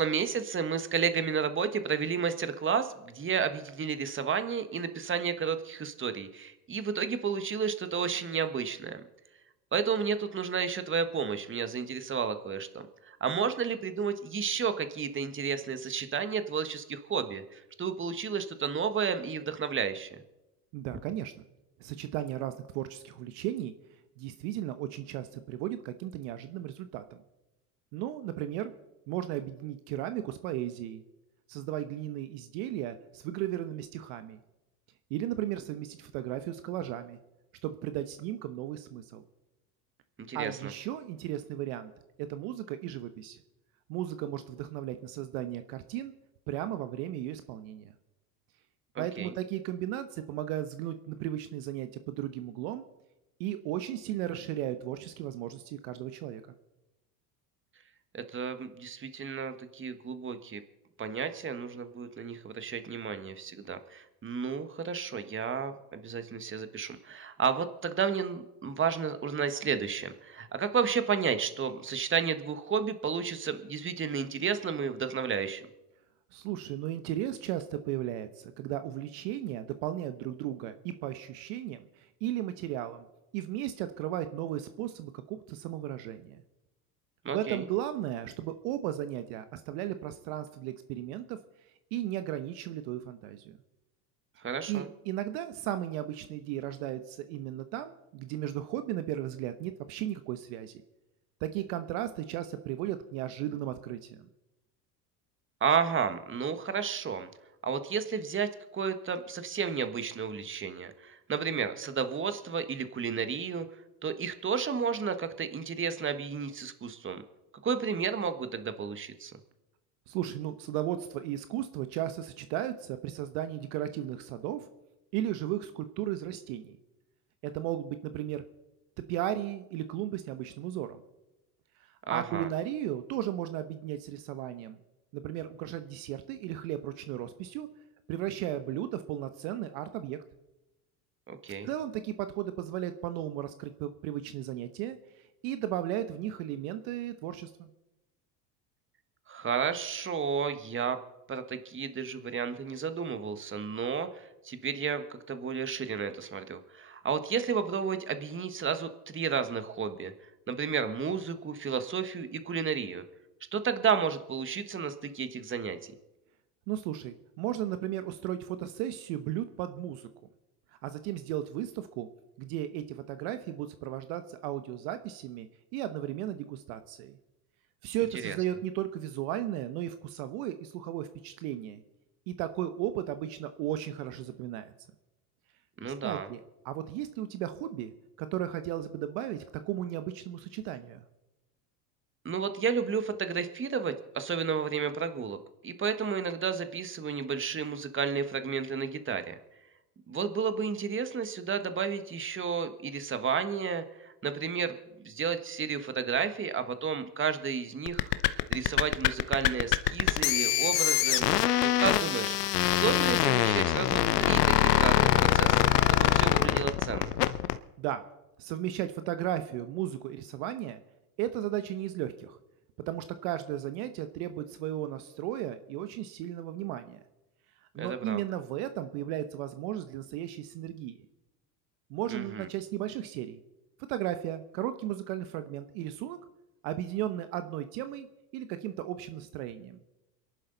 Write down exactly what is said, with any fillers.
месяце мы с коллегами на работе провели мастер-класс, где объединили рисование и написание коротких историй. И в итоге получилось что-то очень необычное. Поэтому мне тут нужна еще твоя помощь, меня заинтересовало кое-что. А можно ли придумать еще какие-то интересные сочетания творческих хобби, чтобы получилось что-то новое и вдохновляющее? Да, конечно. Сочетание разных творческих увлечений действительно очень часто приводит к каким-то неожиданным результатам. Ну, например, можно объединить керамику с поэзией, создавать глиняные изделия с выгравированными стихами. Или, например, совместить фотографию с коллажами, чтобы придать снимкам новый смысл. А Интересно. еще интересный вариант– это музыка и живопись. Музыка может вдохновлять на создание картин прямо во время ее исполнения. Поэтому Окей. такие комбинации помогают взглянуть на привычные занятия под другим углом и очень сильно расширяют творческие возможности каждого человека. Это действительно такие глубокие понятия, нужно будет на них обращать внимание всегда. Ну, хорошо, я обязательно себе запишу. А вот тогда мне н- важно узнать следующее. А как вообще понять, что сочетание двух хобби получится действительно интересным и вдохновляющим? Слушай, но интерес часто появляется, когда увлечения дополняют друг друга и по ощущениям, или материалам, и вместе открывают новые способы какого-то самовыражения. В этом Окей. главное, чтобы оба занятия оставляли пространство для экспериментов и не ограничивали твою фантазию. Хорошо. И иногда самые необычные идеи рождаются именно там, где между хобби, на первый взгляд, нет вообще никакой связи. Такие контрасты часто приводят к неожиданным открытиям. Ага, ну хорошо. А вот если взять какое-то совсем необычное увлечение, например, садоводство или кулинарию, то их тоже можно как-то интересно объединить с искусством. Какой пример мог бы тогда получиться? Слушай, ну садоводство и искусство часто сочетаются при создании декоративных садов или живых скульптур из растений. Это могут быть, например, топиарии или клумбы с необычным узором. А Ага, кулинарию тоже можно объединять с рисованием. Например, украшать десерты или хлеб ручной росписью, превращая блюдо в полноценный арт-объект. В окей. целом, такие подходы позволяют по-новому раскрыть п- привычные занятия и добавляют в них элементы творчества. Хорошо, я про такие даже варианты не задумывался, но теперь я как-то более шире на это смотрю. А вот если попробовать объединить сразу три разных хобби, например, музыку, философию и кулинарию, что тогда может получиться на стыке этих занятий? Ну слушай, можно, например, устроить фотосессию блюд под музыку, а затем сделать выставку, где эти фотографии будут сопровождаться аудиозаписями и одновременно дегустацией. Все это создает Интересно. не только визуальное, но и вкусовое и слуховое впечатление. И такой опыт обычно очень хорошо запоминается. Ну да. Кстати, а вот есть ли у тебя хобби, которое хотелось бы добавить к такому необычному сочетанию? Ну вот я люблю фотографировать, особенно во время прогулок, и поэтому иногда записываю небольшие музыкальные фрагменты на гитаре. Вот было бы интересно сюда добавить еще и рисование, например, сделать серию фотографий, а потом каждой из них рисовать музыкальные эскизы или образы. Вот как думаешь, сложно ли совмещать сразу три таких разных процесса, чтобы все выглядело ценно? Да, совмещать фотографию, музыку и рисование– это задача не из легких, потому что каждое занятие требует своего настроя и очень сильного внимания. Но Это именно правда. в этом появляется возможность для настоящей синергии. Можно Мгм. начать с небольших серий. Фотография, короткий музыкальный фрагмент и рисунок, объединенные одной темой или каким-то общим настроением.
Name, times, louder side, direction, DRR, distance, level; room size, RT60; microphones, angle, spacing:
voice 1, 0.0-9.0 9.7-20.1 40.2-40.7 48.9-49.3 58.1-60.6 61.0-75.6 87.2-87.7 94.4-94.9 105.6-107.3 107.6-113.7 114.0-117.2 117.6-119.3 132.1-132.5 141.3-141.7 149.3-151.0 151.3-160.1 160.5-163.0 163.5-165.9 178.1-178.4 185.8-186.3 192.2-195.4 195.6-199.4 200.1-211.3 211.6-217.1 227.8-228.2 232.1-232.5, right 6 dB, 25° right, 10 dB, 1.5 m, -32 dB
voice 2, 20.7-21.3 21.8-23.7 24.2-27.2 27.9-28.7 29.1-31.0 31.5-34.4 35.1-37.2 37.6-39.2 40.3-41.9 42.2-43.4 43.9-46.1 46.5-47.9 49.0-52.8 53.4-56.4 76.3-81.9 82.2-83.1 83.3-86.4 87.3-91.4 91.9-93.6 94.7-100.7 101.4-104.3 120.1-124.7 125.1-126.8 127.4-128.4 129.1-131.0 132.1-134.8 135.1-137.7 138.1-140.2 141.6-145.0 145.4-147.7 166.7-170.1 170.8-172.1 172.4-177.2 177.8-181.8 182.3-184.7 185.9-186.4 186.6-187.9 188.2-191.0 217.8-218.0 218.4-220.8 221.2-222.4 222.9-227.0 227.8-231.0 231.9-233.4 233.9-236.2 236.6-238.1 238.3-239.8, right 12 dB, 65° right, 10 dB, 1.1 m, -35 dB
sound 1, 207.9-217.6, left 14 dB, 85° left, 0.8 m, -24 dB
28.5 x 11.5 x 4.0 m, 0.98 s
hypercardioid pair, 85°, 46 cm